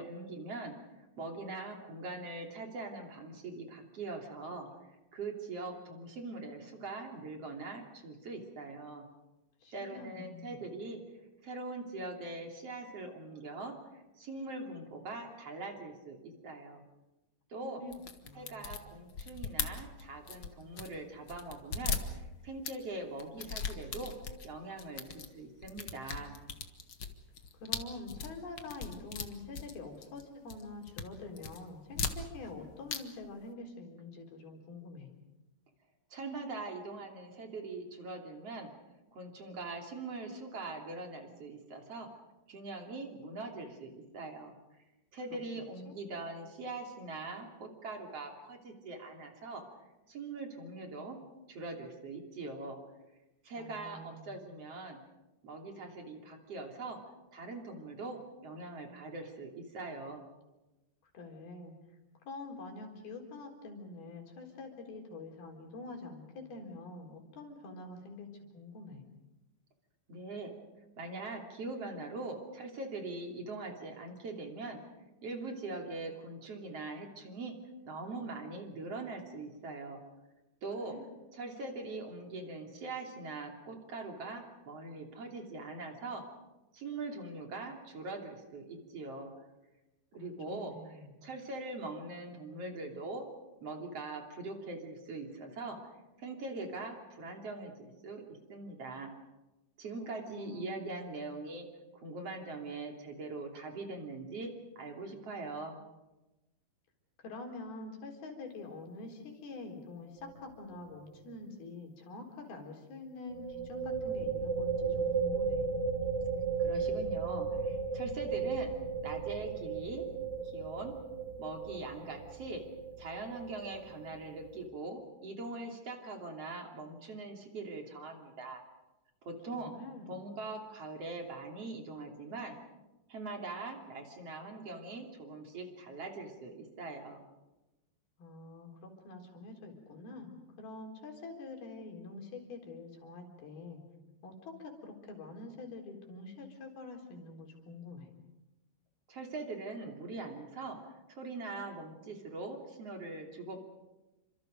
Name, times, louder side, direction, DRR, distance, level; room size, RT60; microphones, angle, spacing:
voice 1, 0.0-9.1 9.7-11.0 11.4-16.8 17.5-17.8 18.4-24.1 24.4-26.3 36.1-38.7 39.1-42.1 42.5-44.5 45.1-49.6 50.1-51.2 51.5-52.8 53.4-55.0 55.4-57.0 57.3-60.3 70.1-70.5 71.0-74.8 75.2-77.6 77.8-80.0 80.6-80.9 81.3-86.2 86.7-89.3 90.1-90.7 91.2-93.3 93.6-95.8 96.2-99.1 99.8-101.7 101.9-105.8 116.6-118.7 119.0-120.1 120.4-121.0 121.4-122.6 123.0-128.6 129.2-129.7 130.1-132.6 133.1-137.2 149.1-150.8 151.1-153.6, right 3 dB, 40° right, 2 dB, 3.5 m, -42 dB
voice 2, 9.6-10.6 17.6-17.9 18.2-18.6 27.6-35.1 45.3-45.4 45.9-46.0 53.5-54.4 61.1-61.8 62.3-68.3 68.5-69.0 80.9-81.0 90.1-91.1 99.9-101.0 107.2-115.7 129.5-130.2 138.2-143.8 144.2-148.1, left 3 dB, 60° left, 2 dB, 5.7 m, -46 dB
sound 1, 17.9-21.0 21.3-22.8 23.2-24.5 24.8-25.3 25.6-30.2 30.5-31.1 31.4-32.6 32.9-33.0 33.2-33.3, left 6 dB, 90° left, 1.1 m, -38 dB
sound 2, 110.2-110.5 110.7-110.8 113.3-124.7, right 5 dB, 55° right, 2.2 m, -35 dB
29.5 x 26.0 x 5.3 m, 1.0 s
omnidirectional pair, 5.1 m